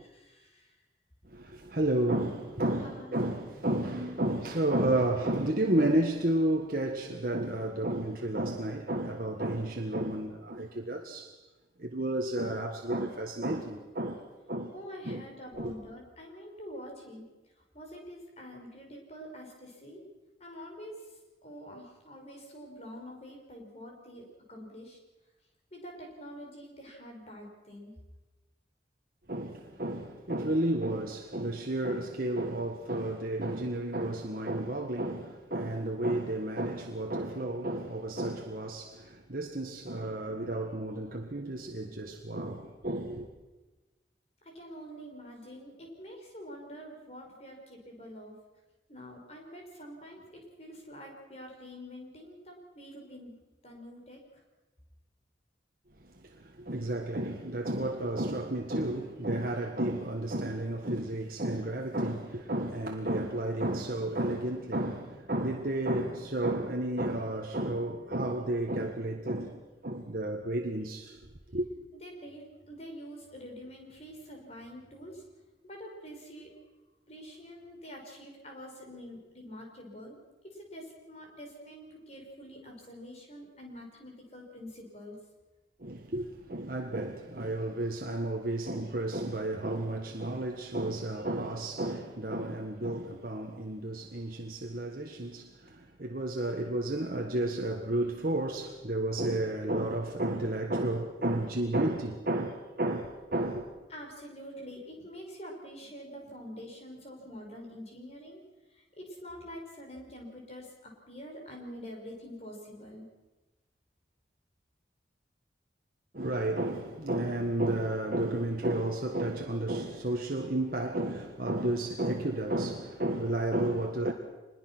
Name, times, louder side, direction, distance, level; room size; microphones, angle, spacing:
voice 1, 0.3-0.7 2.8-3.2 14.7-17.2 17.7-20.1 20.4-20.9 21.4-25.0 25.7-27.9 44.4-48.3 48.9-53.3 53.6-54.4 72.0-75.2 75.6-76.5 77.1-80.2 80.4-85.2 103.9-108.4 109.0-113.1, equal, 35° left, 5.5 m, -46 dB
voice 2, 1.3-11.3 11.8-14.7 15.0-15.2 15.5-15.7 29.3-43.3 56.2-71.2 71.5-71.7 85.8-103.6 116.1-124.1, right 1 dB, 50° right, 1.6 m, -32 dB
25.0 x 21.5 x 6.2 m
head